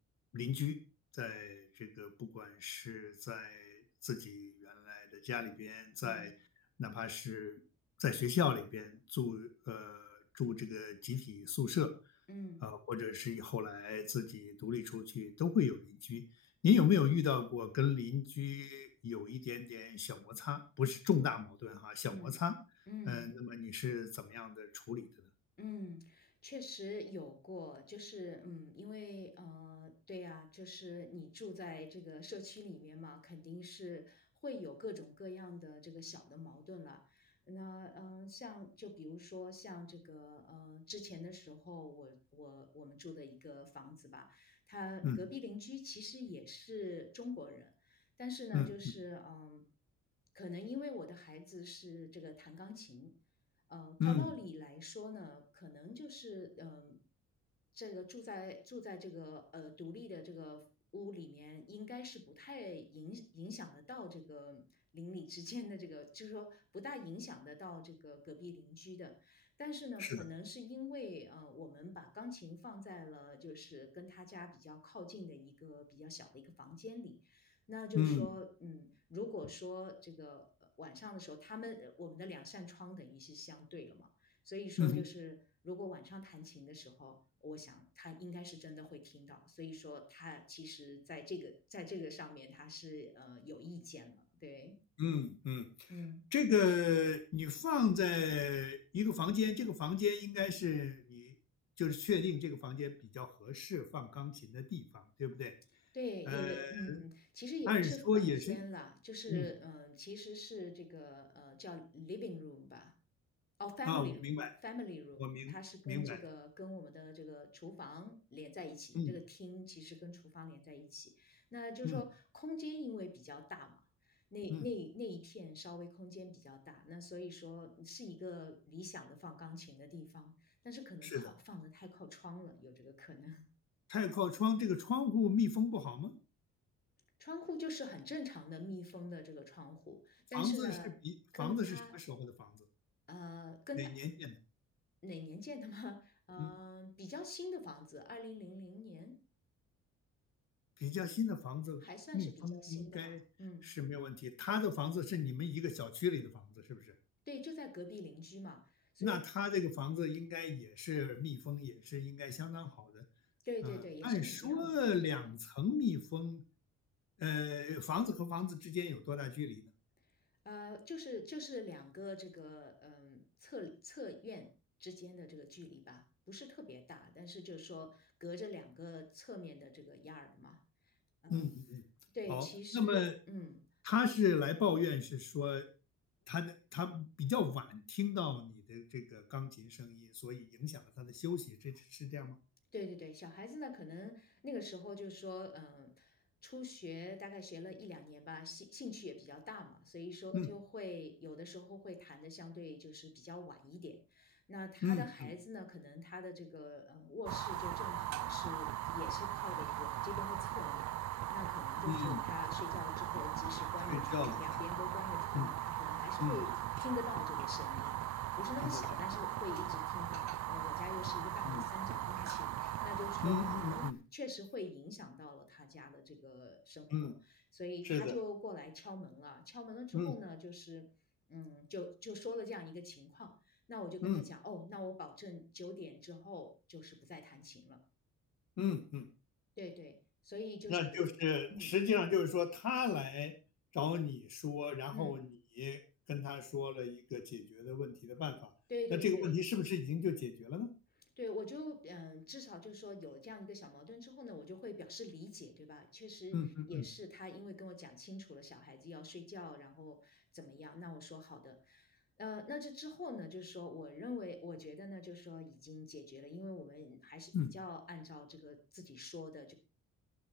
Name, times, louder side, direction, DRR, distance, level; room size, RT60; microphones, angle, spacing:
voice 1, 0.3-0.7 1.1-6.3 6.8-7.6 8.0-11.9 12.6-16.2 16.6-22.5 23.1-25.1 45.0-45.2 48.5-48.7 54.0-54.3 70.0-70.2 77.9-78.3 84.8-85.0 95.0-95.9 96.3-101.3 101.8-105.5 106.3-107.0 107.7-108.6 109.3-109.5 113.9-114.5 115.2-115.5 115.9-116.2 118.9-119.1 121.8-122.0 124.5-124.6 131.0-131.3 133.9-136.1 140.3-141.1 141.4-142.5 143.8-144.3 146.4-146.5 150.8-151.8 152.1-153.2 153.6-156.3 156.7-156.9 159.0-163.0 163.6-163.7 164.0-166.4 167.2-169.6 181.3-181.8 182.3-182.5 182.7-183.1 183.8-185.7 186.3-192.3 200.3-200.5 204.8-205.3 211.8-212.2 213.9-214.4 215.3-215.5 216.2-216.4 218.6-218.8 221.4-221.6 223.2-224.0 226.9-227.1 227.8-228.2 229.9-230.2 234.0-234.2 238.6-239.1 240.7-243.3 243.7-245.3 245.6-245.8 246.1-248.5 248.9-250.7 256.3-256.8 267.3-267.5, left 8 dB, 60° left, 10 dB, 1.6 m, -36 dB
voice 2, 12.3-12.6 22.0-22.4 22.9-23.2 25.6-49.6 50.3-53.1 53.7-57.0 57.7-60.6 60.9-64.6 64.9-85.4 85.6-87.2 87.4-94.8 95.9-96.2 105.9-112.9 113.6-114.4 114.6-123.7 124.1-133.5 137.2-140.9 141.3-141.9 143.1-143.9 145.0-149.1 151.8-153.7 157.3-158.6 159.0-159.2 163.4-164.7 165.0-165.3 170.5-174.5 174.8-180.6 181.2-181.5 182.1-183.6 192.7-196.2 196.4-210.8 211.3-216.5 216.8-227.1 227.5-230.8 231.3-237.8 239.6-240.0 240.2-241.0 241.5-241.7 244.9-245.2 248.7-249.3 251.2-256.4 256.7-269.5, left 3 dB, 30° left, 8 dB, 3.7 m, -47 dB
Fire, 207.3-223.9, right 15 dB, 70° right, 0.6 m, -39 dB
12.0 x 11.5 x 4.4 m, 0.30 s
cardioid pair, 90°, 30 cm